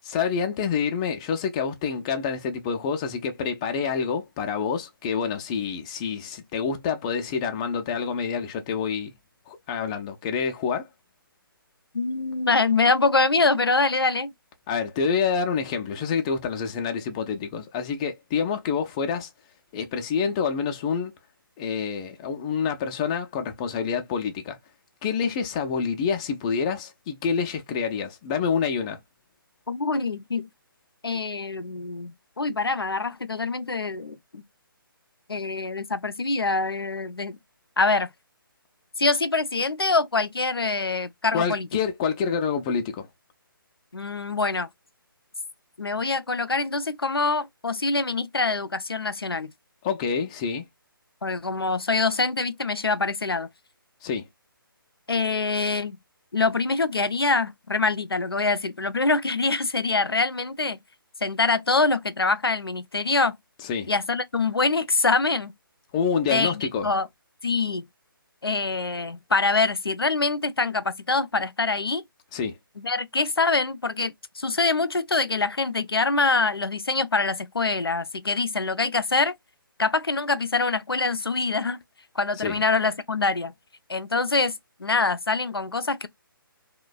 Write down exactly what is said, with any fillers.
Sabri, antes de irme, yo sé que a vos te encantan este tipo de juegos, así que preparé algo para vos, que bueno, si, si, si te gusta, podés ir armándote algo a medida que yo te voy ju- hablando. ¿Querés jugar? Mm, ah, Me da un poco de miedo, pero dale, dale. A ver, te voy a dar un ejemplo. Yo sé que te gustan los escenarios hipotéticos, así que digamos que vos fueras eh, presidente o al menos un, eh, una persona con responsabilidad política. ¿Qué leyes abolirías si pudieras y qué leyes crearías? Dame una y una. Uy, eh, uy, pará, me agarraste totalmente de- eh, desapercibida. eh, de- A ver, ¿sí o sí presidente o cualquier eh, cargo político? Cualquier, cualquier cargo político. Mm, bueno, me voy a colocar entonces como posible ministra de Educación Nacional, Ok, sí, porque como soy docente, viste, me lleva para ese lado. sí. Eh, lo primero que haría, re maldita lo que voy a decir, pero lo primero que haría sería realmente sentar a todos los que trabajan en el ministerio Sí. y hacerles un buen examen Uh, un diagnóstico. técnico, sí, eh, para ver si realmente están capacitados para estar ahí, Sí, ver qué saben, porque sucede mucho esto de que la gente que arma los diseños para las escuelas y que dicen lo que hay que hacer, capaz que nunca pisaron una escuela en su vida cuando sí. terminaron la secundaria. Entonces, nada, salen con cosas que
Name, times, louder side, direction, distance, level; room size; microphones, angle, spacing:
voice 1, 0.0-9.1 9.5-10.9 14.7-19.3 19.7-21.1 21.6-24.6 25.0-29.0 41.3-43.1 49.8-50.6 54.0-54.2 63.7-63.9 65.9-66.9 72.3-72.6 82.4-82.6, left 6 dB, 15° left, 0.3 m, -27 dB
voice 2, 11.9-14.3 29.7-30.5 31.0-34.4 35.3-37.4 37.8-38.1 39.0-41.7 43.9-44.7 45.8-49.5 51.2-53.5 55.1-56.0 56.3-60.8 61.2-63.4 63.9-65.5 66.3-67.1 67.4-67.8 68.4-72.0 72.8-79.3 79.8-81.8 82.2-83.5 83.9-86.1, left 3 dB, 90° left, 0.5 m, -25 dB
3.0 x 2.1 x 2.2 m
figure-of-eight pair, 140°, 12 cm